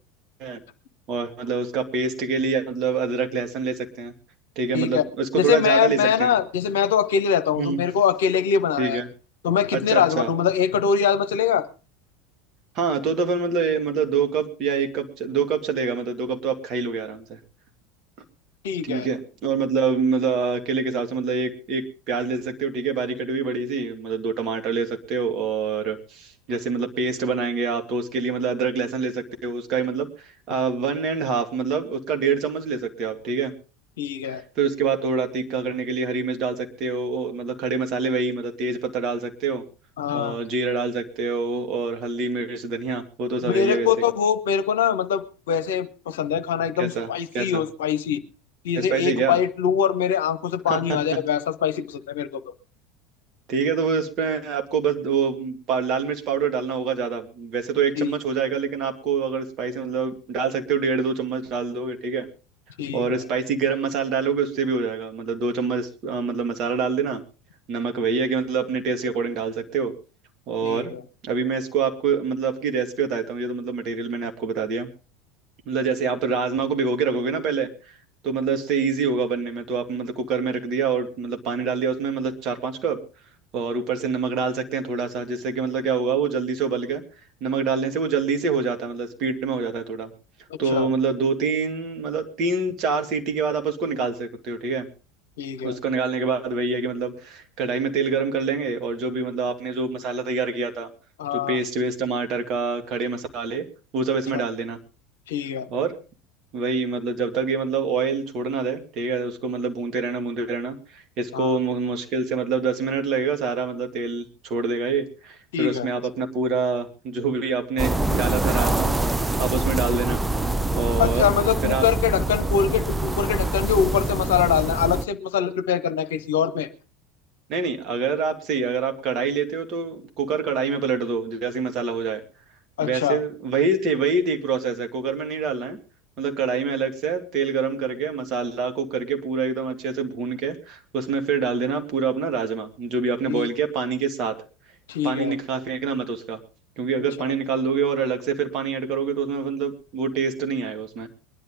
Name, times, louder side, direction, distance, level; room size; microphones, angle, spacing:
voice 1, 1.1-4.1 4.6-6.3 7.5-7.8 8.8-9.0 9.7-10.3 12.7-17.4 18.8-33.5 34.2-39.6 40.1-43.9 46.8-47.1 47.3-47.6 48.8-49.4 50.7-51.0 53.5-62.3 62.9-67.2 67.7-69.9 70.5-70.9 71.2-74.9 75.7-77.7 78.2-83.0 83.5-87.0 87.4-90.1 90.6-94.9 95.6-100.9 101.3-103.7 103.9-104.8 105.7-106.0 106.5-120.2 120.7-121.3 121.6-121.9 127.5-132.2 132.8-135.8 136.2-144.4 145.0-146.4 146.8-151.1, right 5 dB, 45° right, 2.3 m, -26 dB
voice 2, 4.7-5.0 5.4-9.0 9.4-11.7 18.6-19.1 34.0-34.4 40.0-40.4 43.4-48.2 48.6-52.4 58.0-58.1 62.8-63.2 70.6-71.0 90.5-90.9 95.4-95.8 101.2-101.6 104.3-104.4 105.3-105.7 111.3-111.6 115.5-115.9 121.0-126.7 132.8-133.2 143.3-143.5 144.9-145.3 147.2-147.3, left 8 dB, 65° left, 0.9 m, -23 dB
sound 1, 117.8-125.0, right 2 dB, 10° right, 0.7 m, -25 dB
22.0 x 11.0 x 3.7 m
figure-of-eight pair, 75°, 0 cm